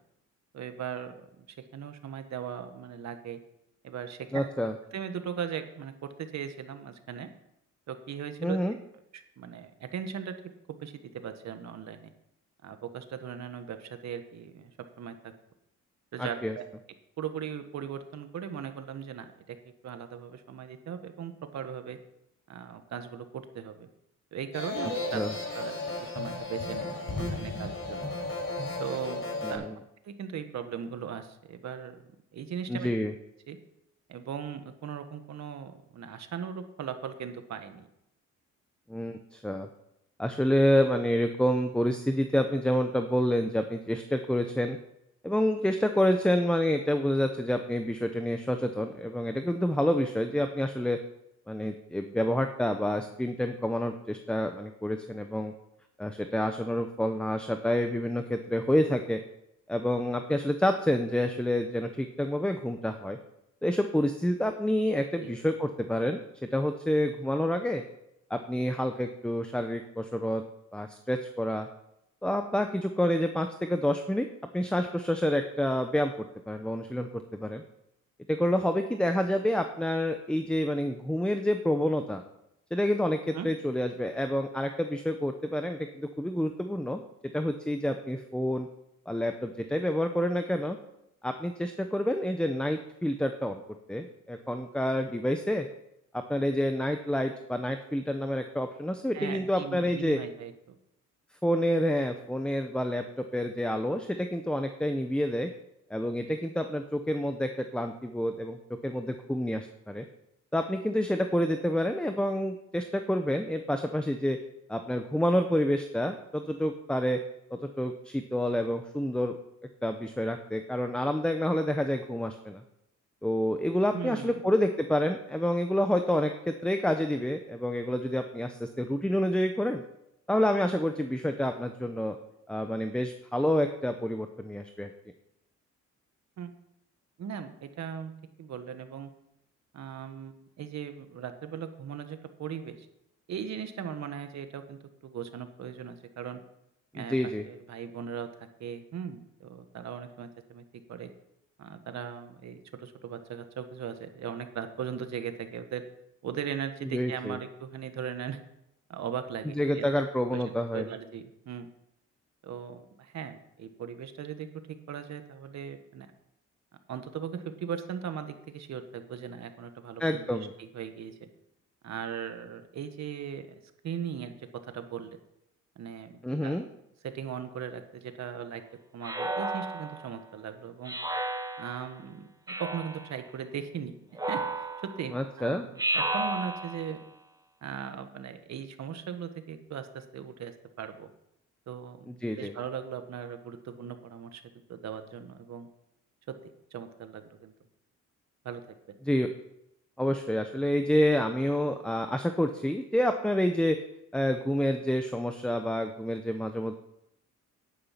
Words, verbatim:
তো এবার সেখানেও সময় দেওয়া মানে লাগে। এবার সেখানে আচ্ছা। আমি দুটো কাজ এক মানে করতে চেয়েছিলাম মাঝখানে। তো কি হয়েছিল হুম, হুম। যে স মানে attention টা ঠিক খুব বেশি দিতে পারছিলাম না অনলাইনে। আ ফোকাসটা ধরে নেন ওই ব্যবসাতেই আরকি সবসময় থাকতো। তো যার আটকে ফলে আছে। পুরোপুরি পরিবর্তন করে মনে করলাম যে না এটাকে একটু আলাদাভাবে সময় দিতে হবে এবং প্রপার ভাবে আ কাজগুলো করতে হবে। তো এই কারণে আমি আচ্ছা। রাতের বেলা আরকি সময়টা বেছে নিলাম অনলাইনে কাজগুলো। তো হুম। তারপর থেকেই কিন্তু এই প্রবলেম গুলো আসছে। এবার এই জিনিসটা আমি জি। করছি এবং কোনরকম কোনো মানে আশানুরূপ ফলাফল কিন্তু পাইনি। উম আচ্ছা। আসলে মানে এরকম পরিস্থিতিতে আপনি যেমনটা বললেন যে আপনি চেষ্টা করেছেন এবং চেষ্টা করেছেন মানে এটা বোঝা যাচ্ছে যে আপনি এই বিষয়টা নিয়ে সচেতন এবং এটা কিন্তু ভালো বিষয় যে আপনি আসলে মানে এ ব্যবহারটা বা স্ক্রিন টাইম কমানোর চেষ্টা মানে করেছেন এবং আ সেটা আশানুরূপ ফল না আসাটাই বিভিন্ন ক্ষেত্রে হয়ে থাকে এবং আপনি আসলে চাচ্ছেন যে আসলে যেন ঠিকঠাকভাবে ঘুমটা হয়। তো এসব পরিস্থিতিতে আপনি একটা জি, বিষয় করতে পারেন। সেটা হচ্ছে ঘুমানোর আগে আপনি হালকা একটু শারীরিক কসরত বা স্ট্রেচ করা বা বা কিছুক্ষণ এই যে পাঁচ থেকে দশ মিনিট আপনি শ্বাস-প্রশ্বাসের একটা ব্যায়াম করতে পারেন বা অনুশীলন করতে পারেন। এটা করলে হবে কি দেখা যাবে আপনার এই যে মানে ঘুমের যে প্রবণতা, সেটা কিন্তু অনেক হুম, ক্ষেত্রেই চলে আসবে এবং আরেকটা বিষয় করতে পারেন, এটা কিন্তু খুবই গুরুত্বপূর্ণ। যেটা হচ্ছে এই যে আপনি ফোন বা ল্যাপটপ যেটাই ব্যবহার করেন না কেন, আপনি চেষ্টা করবেন এই যে নাইট ফিল্টারটা অন করতে। এখনকার ডিভাইসে আপনার এই যে নাইট লাইট বা নাইট ফিল্টার নামের একটা অপশন আছে। ওইটি হ্যাঁ, কিন্তু ডিম আপনার এই ডিম যে হয়ে যায় একটু। ফোনের হ্যাঁ, ফোনের বা ল্যাপটপের যে আলো সেটা কিন্তু অনেকটাই নিভিয়ে দেয় এবং এটা কিন্তু আপনার চোখের মধ্যে একটা ক্লান্তিবোধ এবং চোখের মধ্যে ঘুম নিয়ে আসতে পারে। তো আপনি কিন্তু সেটা করে দিতে পারেন এবং চেষ্টা করবেন এর পাশাপাশি যে আপনার ঘুমানোর পরিবেশটা যতটুক পারে ততটুক শীতল এবং সুন্দর একটা বিষয় রাখতে। কারণ আরামদায়ক না হলে দেখা যায় ঘুম আসবে না। তো এগুলো আপনি হুম, আসলে করে দেখতে পারেন এবং এগুলো হয়তো অনেক ক্ষেত্রেই কাজে দিবে এবং এগুলো যদি আপনি আস্তে, আস্তে রুটিন অনুযায়ী করেন, তাহলে আমি আশা করছি বিষয়টা আপনার জন্য আ মানে বেশ ভালো একটা পরিবর্তন নিয়ে আসবে আরকি। হুম। না, এটা ঠিকই বললেন এবং আম এই যে রাতের বেলা ঘুমানোর যে একটা পরিবেশ, এই জিনিসটা আমার মনে হয় যে এটাও কিন্তু একটু গোছানো প্রয়োজন আছে। কারণ অ্যা জি, জি। পাশে ভাই-বোনেরাও থাকে, হুম? তো তারাও অনেক সময় চেঁচামেচি করে। আ তারা এই ছোট, ছোট বাচ্চা-কাচ্চাও কিছু আছে যে অনেক রাত পর্যন্ত জেগে থাকে। ওদের, ওদের এনার্জি জি, দেখে জি। আমার একটুখানি ধরে নেন অবাক লাগে যে জেগে এত থাকার বয়সে প্রবণতা কত হয়। এনার্জি, হুম? তো হ্যাঁ, এই পরিবেশটা যদি একটু ঠিক করা যায় তাহলে মানে আ অন্ততপক্ষে পঞ্চাশ পার্সেন্ট তো আমার দিক থেকে সিওর থাকবো যে না এখন একটা ভালো একদম। পরিবেশ ঠিক হয়ে গিয়েছে। আর এই যে স্ক্রিনিং এর যে কথাটা বললেন, মানে হু, হু। আ সেটিং অন করে রাখতে যেটা লাইটটা কমাবে, এই জিনিসটা কিন্তু চমৎকার লাগলো এবং আম কখনো কিন্তু ট্রাই করে দেখিনি। সত্যি আচ্ছা। আম এখন মনে হচ্ছে যে আ মানে এই সমস্যাগুলো থেকে একটু আস্তে, আস্তে উঠে আসতে পারবো। তো জি, জি। বেশ ভালো লাগলো আপনার গুরুত্বপূর্ণ পরামর্শগুলো দেওয়ার জন্য এবং সত্যি চমৎকার লাগলো কিন্তু। ভালো থাকবেন। জি। অবশ্যই। আসলে এই যে আমিও আ আশা করছি যে আপনার এই যে অ্যা ঘুমের যে সমস্যা বা ঘুমের যে মাঝেমধ্যে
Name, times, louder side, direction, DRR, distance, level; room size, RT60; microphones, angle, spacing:
voice 1, 0.5-1.5 1.7-3.4 3.8-4.3 4.9-7.3 7.9-8.6 9.1-10.3 10.7-12.1 12.6-14.7 15.0-15.3 16.1-16.6 17.2-19.6 19.8-22.0 22.5-23.9 24.3-25.2 25.5-28.1 28.8-29.7 30.0-32.0 32.3-32.9 33.5-33.6 34.1-37.9 65.2-65.3 83.3-83.5 99.1-100.8 123.9-124.4 136.4-136.5 137.2-138.1 138.4-139.1 139.7-142.9 143.3-146.4 146.9-147.1 147.5-150.6 150.9-151.1 151.6-155.8 156.2-158.4 158.9-159.9 160.3-160.4 160.7-161.7 162.4-164.5 164.9-166.1 166.9-171.3 171.8-173.5 173.8-174.5 174.7-175.2 175.8-176.6 177.0-178.6 178.9-180.9 181.6-184.0 184.3-187.0 187.6-190.5 190.8-191.1 191.7-192.1 192.4-194.4 194.7-195.7 196.4-197.5 198.4-198.8, right 8 dB, 65° right, 8 dB, 1.5 m, -38 dB
voice 2, 4.3-4.7 8.4-8.7 16.2-16.6 25.1-25.3 29.4-29.8 32.7-33.1 38.9-39.7 40.2-44.8 45.2-51.0 51.5-55.5 56.0-59.2 59.7-63.2 63.6-67.8 68.3-70.4 70.7-71.7 72.2-74.3 74.5-76.1 76.5-77.6 78.3-82.2 82.7-87.0 87.3-88.7 89.1-90.8 91.2-93.6 93.9-95.7 96.1-100.2 101.4-105.5 105.9-108.6 108.8-110.0 110.5-114.4 114.7-117.2 117.5-119.4 119.8-122.6 123.2-129.8 130.3-132.2 132.5-134.9 147.0-147.4 156.9-157.4 159.6-160.9 170.0-170.5 176.2-176.6 185.1-185.7 192.1-192.5 199.0-199.3 200.0-203.8 204.1-206.7, equal, 5° left, 6 dB, 0.9 m, -28 dB
sound 1, 24.5-29.6, left 2 dB, 45° left, 5.7 m, -34 dB
Speech synthesizer, 179.0-180.1 180.9-181.9 182.5-183.1 184.2-185.1 185.8-186.9, right 2 dB, 10° right, 1.4 m, -32 dB
10.0 x 9.6 x 5.8 m, 0.81 s
cardioid pair, 90°, 30 cm